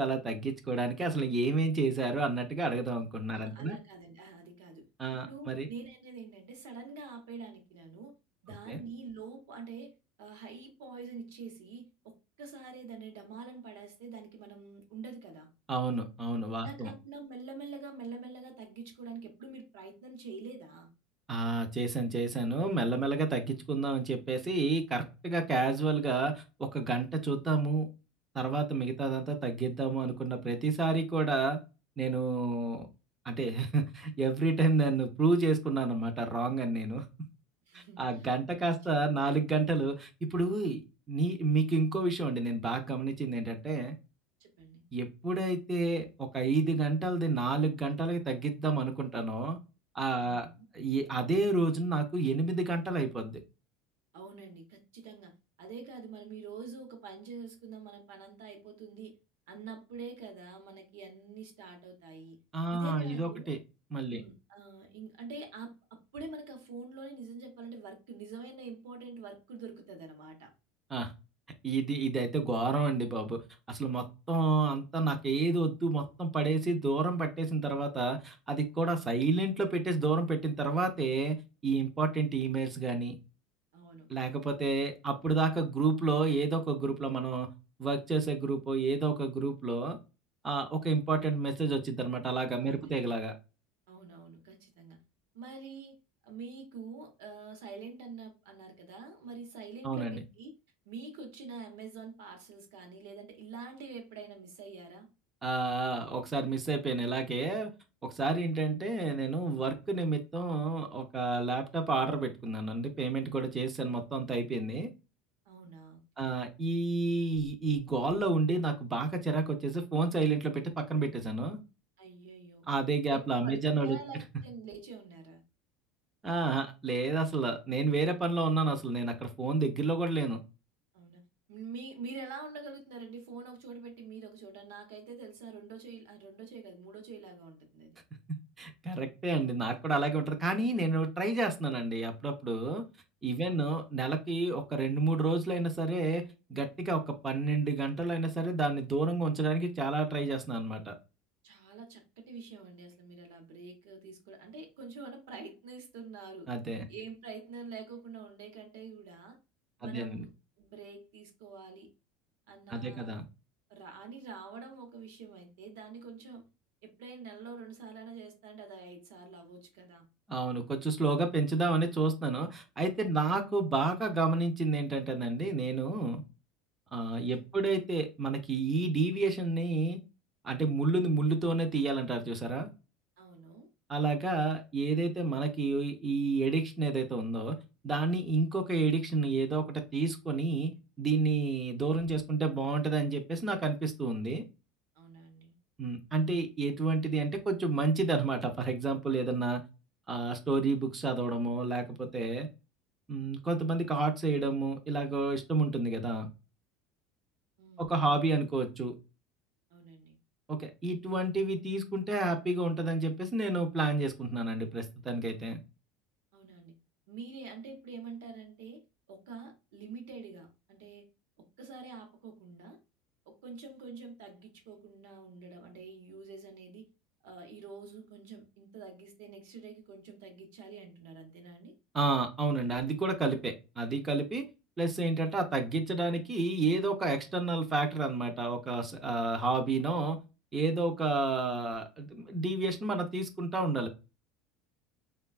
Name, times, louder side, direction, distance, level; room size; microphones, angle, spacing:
voice 1, 0.0-3.8 5.0-5.7 8.7-8.8 15.7-16.9 21.3-27.9 28.3-31.6 32.0-32.9 33.3-37.3 37.7-40.8 41.1-44.0 44.9-49.6 49.9-50.5 50.7-53.4 62.5-63.6 63.9-64.2 70.9-71.1 71.6-73.4 73.7-83.2 84.1-87.5 87.8-90.0 90.4-93.3 99.8-100.2 105.4-107.7 108.0-114.9 116.2-121.6 122.7-124.0 126.2-130.4 138.3-142.8 143.2-146.2 146.5-150.9 156.5-156.9 159.8-160.2 162.7-163.2 170.3-176.2 176.9-180.0 180.4-182.7 183.9-187.6 187.8-194.4 195.8-199.6 200.1-202.5 203.1-206.3 207.8-208.9 210.5-215.6 231.9-234.5 234.8-240.2 240.5-243.9, right 3 dB, 20° right, 0.5 m, -30 dB
voice 2, 3.3-4.8 5.2-8.1 8.4-9.9 10.2-15.5 16.6-20.9 37.7-38.3 44.4-44.8 50.2-50.6 54.1-55.3 55.6-59.1 59.5-62.4 62.7-63.5 64.1-70.5 83.7-84.1 92.6-93.1 93.9-95.0 95.3-95.9 96.2-100.5 100.9-105.1 115.5-116.4 122.0-122.7 123.1-125.4 130.9-131.2 131.5-138.0 143.4-143.7 151.4-156.5 156.9-159.4 159.8-160.3 160.6-161.9 162.5-163.2 163.7-166.5 166.8-170.1 173.1-173.2 177.3-177.7 183.2-183.7 195.0-195.6 207.6-208.2 209.7-210.2 216.3-216.7 217.1-218.8 219.1-221.1 221.6-222.8 223.3-226.9 227.2-231.7, right 5 dB, 90° right, 0.8 m, -46 dB
3.2 x 2.2 x 2.3 m
supercardioid pair, 125°, 0 cm